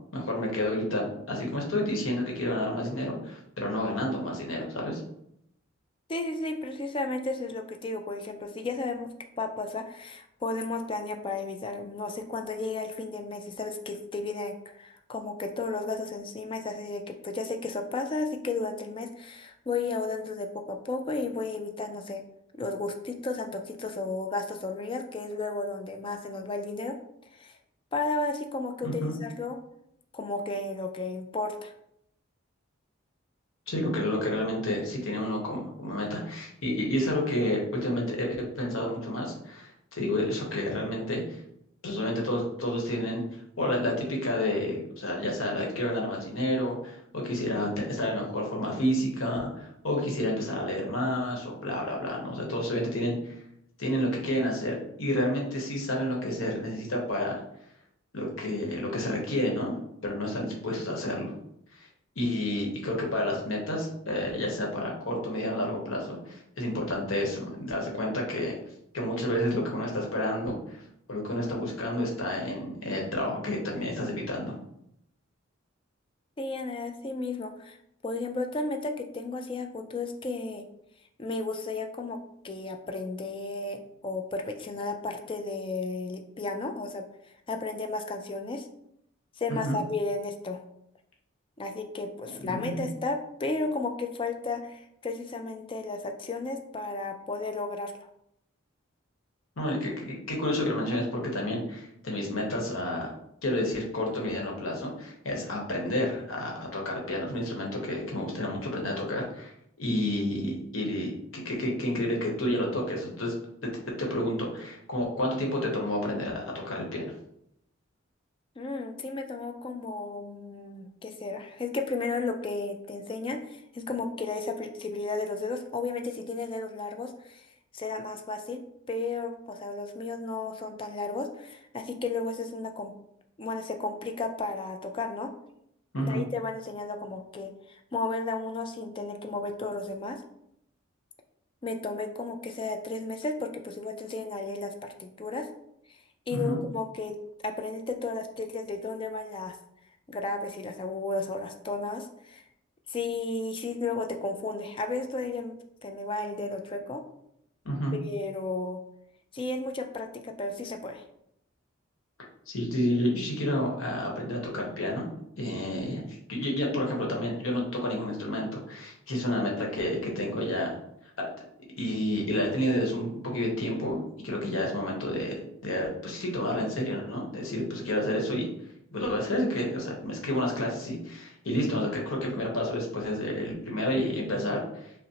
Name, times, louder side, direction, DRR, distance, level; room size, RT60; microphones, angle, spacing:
voice 1, 0.1-5.0 28.8-29.2 33.7-38.3 38.6-41.4 41.8-43.2 43.6-53.4 53.8-57.4 58.1-59.8 60.0-61.3 61.7-61.9 62.2-68.6 68.9-70.8 71.1-74.5 89.5-89.8 92.4-92.9 99.6-103.1 103.4-113.4 114.0-117.1 135.9-136.2 146.3-146.6 157.6-158.0 162.5-165.1 165.4-170.7 171.2-171.3 171.8-175.3 175.6-178.5 178.9-184.9, left 1 dB, 85° left, -1 dB, 1.0 m, -30 dB
voice 2, 6.1-22.2 22.5-27.0 27.4-27.6 27.9-29.6 30.1-31.7 76.4-77.8 78.0-80.6 81.2-82.2 82.4-87.0 87.5-88.7 89.4-90.6 91.6-97.9 118.6-127.4 127.7-132.9 133.4-135.3 136.0-140.2 141.6-145.5 146.3-147.1 147.4-149.6 150.1-152.4 152.9-157.0 157.9-158.8 159.3-161.0, left 3 dB, 25° left, 5 dB, 0.3 m, -33 dB
5.4 x 2.0 x 2.8 m, 0.76 s
head